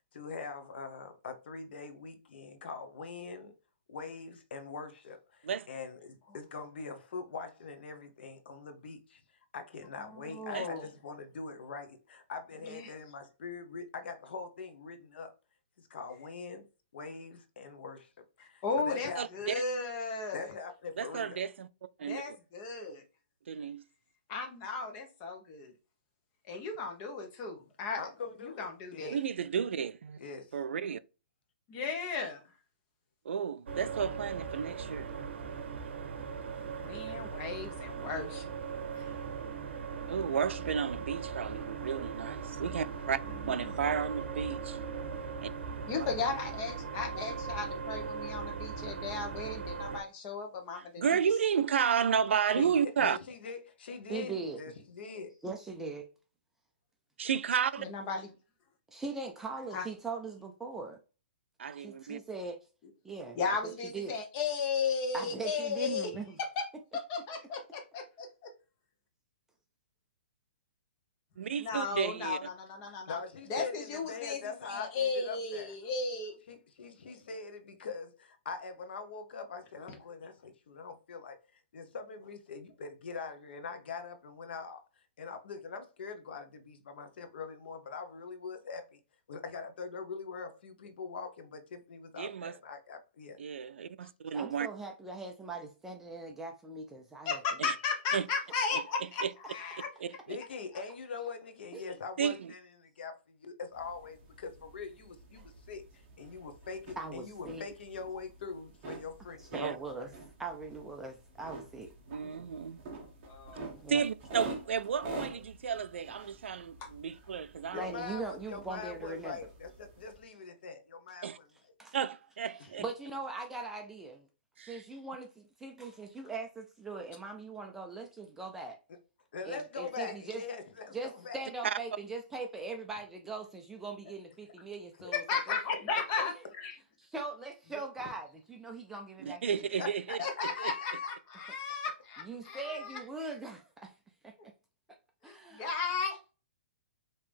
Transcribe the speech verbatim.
to have uh, a three-day weekend called Wind, Waves, and Worship. Let's, and it's, it's going to be a foot washing and everything on the beach. I cannot wait. I, I just want to do it right. I've been had that in my spirit. I got the whole thing written up. It's called Wind, Waves, and Worship. Oh, so that's, that's good. That's happening. Let's go to Destin. That's good. Denise. I know. That's so good. And you going to do it, too. I, I'm gonna do you going to do that. We need to do that. Yes. For real. Yeah. Oh, let's start planning for next year. Wind, Waves, and Worship. Ooh, worshiping on the beach probably would be really nice. We can write one and fire on the beach. And you forgot I asked I asked y'all to pray with me on the beach at their wedding. Did nobody show up but Mama Denise? Girl, you didn't call nobody. Who you called? She did. She did. She did. She did. Yes, she did. She called did nobody. She didn't call us. She told us before. I didn't she, remember. She said, yeah. Yeah, I was busy saying, hey. I bet hey. You didn't remember. Me no, too, no, no, no, no, no, no, no. That's because you was busy saying, hey, hey. She, she, she said it because I, when I woke up, I said, I'm going. I said, shoot, I don't feel like. Then somebody said, you better get out of here. And I got up and went out. And I listen, I'm scared to go out to the beach by myself early in the morning, but I really was happy when I got out there. There really were a few people walking, but Tiffany was out it must, there. I got, yeah, yeah, it must have been. I'm so happy I had somebody standing in the gap for me because I had to. Nikki, and you know what, Nikki? Yes, I was standing in the gap for you as always because for real, you was you was sick and you were faking I and you were sick. faking your way through for your friends. I was. I really was. I was sick. Mm-hmm. See, so at what point did you tell us that? I'm just trying to be clear because I don't know. You don't, you won't be able to remember. Right. Just, just leave it at that. Your mind was right. But you know what? I got an idea. Since you wanted to, Tiffany, since you asked us to do it, and Mama, you want to go, let's just go back. Let's and, go and back. Tiffany, just yes, just go stand back. on faith and just pay for everybody to go since you're going to be getting the fifty million soon. So show, let's show God that you know He going to give it back to you. You said you would, God. God.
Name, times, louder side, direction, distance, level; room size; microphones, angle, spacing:
voice 1, 0.1-3.5 3.9-9.2 9.5-15.3 15.8-16.7 16.9-18.1 18.4-19.2 20.3-21.4 28.0-29.1 30.2-30.5 52.5-55.4 72.8-75.7 76.5-81.4 81.7-84.8 85.2-89.0 89.3-93.4 100.3-109.4 117.7-121.5 129.3-131.4 139.8-141.1, left 5 dB, 60° left, 1.0 m, -43 dB
voice 2, 10.0-10.9 12.7-12.9 18.4-20.5 22.1-23.0 24.3-25.7 26.5-28.0 28.4-29.2 31.7-32.4 36.7-38.5 38.9-39.1 43.3-43.8 45.9-51.2 57.8-58.3 59.7-59.8 63.3-66.1 66.4-66.6 66.9-68.0 71.6-73.2 73.5-76.4 97.2-99.9 113.3-113.7 116.8-116.9 135.1-136.3 136.6-136.8 140.2-143.0 145.2-146.2, left 4 dB, 25° left, 1.0 m, -35 dB
voice 3, 19.2-19.6 21.0-21.7 22.0-22.4 23.5-23.8 29.1-30.2 30.5-31.0 33.3-35.1 40.1-44.8 45.4-45.5 46.0-46.1 51.0-53.2 57.2-57.9 61.6-62.2 71.4-72.4 92.2-92.5 93.4-94.7 97.6-97.7 98.1-98.3 98.7-98.8 99.2-99.3 100.0-100.4 102.2-102.5 109.5-109.7 112.1-112.8 113.9-118.0 121.2-121.4 121.9-122.8 124.6-124.8 131.6-131.8 139.2-140.7, right 7 dB, 85° right, 0.4 m, -32 dB
sound 1, 33.7-50.0, right 6 dB, 65° right, 0.9 m, -39 dB
voice 4, 54.1-54.6 55.4-56.1 58.9-61.0 61.8-62.6 63.0-64.1 65.1-66.4 94.3-97.4 101.7-101.8 107.0-107.6 109.4-110.1 110.4-111.9 113.8-114.0 117.7-119.4 121.8-122.0 122.6-124.3 124.7-128.8 129.4-130.4 130.9-135.6 136.2-136.3 137.0-139.7 142.2-143.9 144.2-144.5 145.2-145.7, right 3 dB, 5° right, 0.4 m, -41 dB
up stairs, 103.7-120.2, right 2 dB, 25° right, 1.3 m, -47 dB
5.3 x 2.8 x 3.4 m
hypercardioid pair, 165°, 6 cm